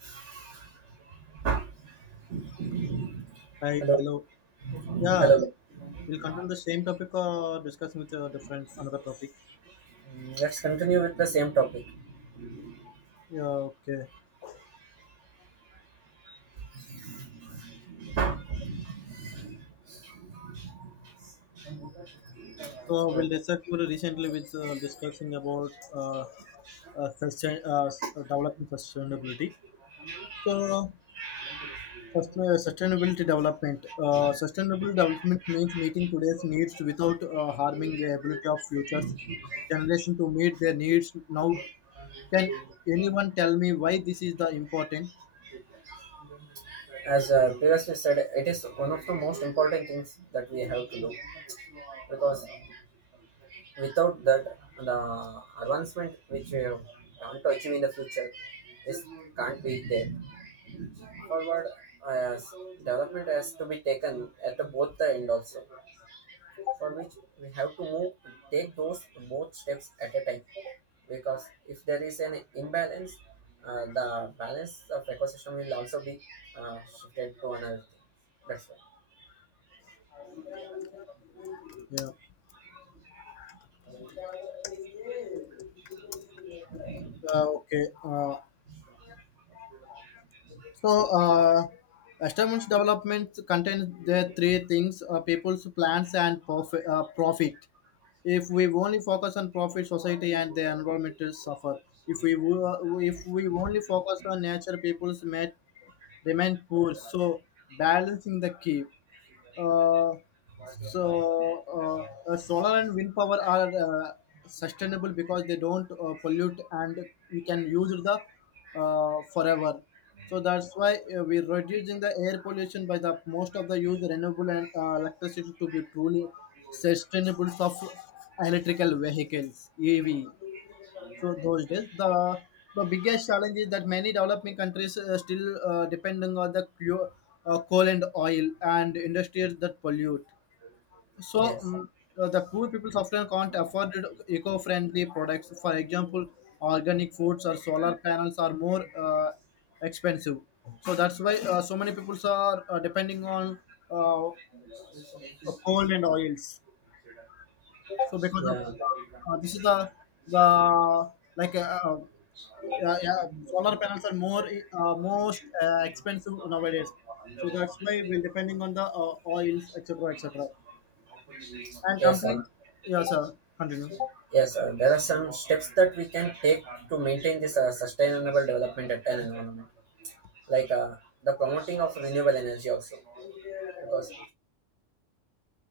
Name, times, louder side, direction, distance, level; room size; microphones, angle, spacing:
voice 1, 0.0-0.7 1.1-2.0 2.3-4.0 4.6-5.5 5.7-6.4 8.3-9.1 9.5-9.8 10.1-12.8 13.3-13.4 14.6-14.7 16.2-21.3 21.6-23.3 24.6-25.2 25.7-25.8 26.4-26.9 27.4-27.5 28.0-28.1 28.6-28.7 29.1-29.4 29.9-30.7 31.1-32.2 33.0-33.1 33.9-34.4 34.8-36.1 36.4-36.5 37.0-38.4 38.8-39.8 41.5-42.6 42.9-43.1 43.4-43.5 44.7-45.1 45.4-52.8 53.5-65.8 66.1-66.4 66.8-67.1 67.4-70.7 71.1-71.4 71.9-73.2 73.6-77.8 78.5-78.6 80.5-80.7 82.6-82.7 83.1-83.2 85.1-85.2 86.5-87.4 90.0-90.1 90.5-90.7 101.4-101.5 102.1-102.3 103.1-103.2 103.5-103.6 107.8-107.9 109.5-109.6 110.6-111.5 112.0-112.1 112.4-112.6 113.4-113.5 114.8-115.3 116.1-116.4 116.9-117.6 118.6-118.8 119.5-119.6 120.2-120.4 121.7-121.8 123.5-124.0 124.6-124.7 125.2-125.3 125.7-125.8 126.6-126.9 128.7-128.8 129.9-130.1 130.5-130.6 131.0-132.0 141.4-141.6 147.4-147.5 147.8-147.9 154.7-155.8 157.1-157.2 157.8-159.7 160.3-160.4 161.6-161.7 162.4-163.8 164.4-164.5 165.0-165.5 165.8-166.0 166.4-166.9 167.2-167.9 169.3-169.7 170.1-170.4 171.1-172.4 173.0-173.2 173.7-179.7 180.0-180.1 180.5-181.0 181.2-183.5 183.8-184.3, right 6 dB, 70° right, 1.4 m, -32 dB
voice 2, 3.6-4.2 5.0-5.3 6.1-9.2 13.3-14.1 14.4-14.6 22.9-26.5 26.9-28.0 28.3-29.5 30.5-30.9 32.1-39.0 39.7-41.6 42.3-42.5 42.9-45.1 66.4-66.8 80.1-81.0 81.4-82.1 83.3-83.5 83.9-88.4 89.1-89.2 89.6-90.0 90.6-91.8 92.2-97.6 98.2-101.8 102.1-105.5 106.2-107.4 107.7-108.9 109.6-110.2 110.8-114.2 114.5-118.2 118.7-119.8 120.3-126.5 126.7-129.5 129.8-132.4 132.7-137.1 137.5-140.2 141.2-141.9 142.2-146.3 146.6-149.3 149.8-153.6 153.9-154.4 154.7-155.2 155.5-156.5 157.9-158.5 158.8-159.9 160.3-162.1 162.6-166.9 167.4-170.5 171.8-172.4 172.8-173.3 173.6-174.1 183.2-184.1, left 11 dB, 80° left, 0.9 m, -28 dB
5.9 x 2.9 x 2.5 m
omnidirectional pair, 1.3 m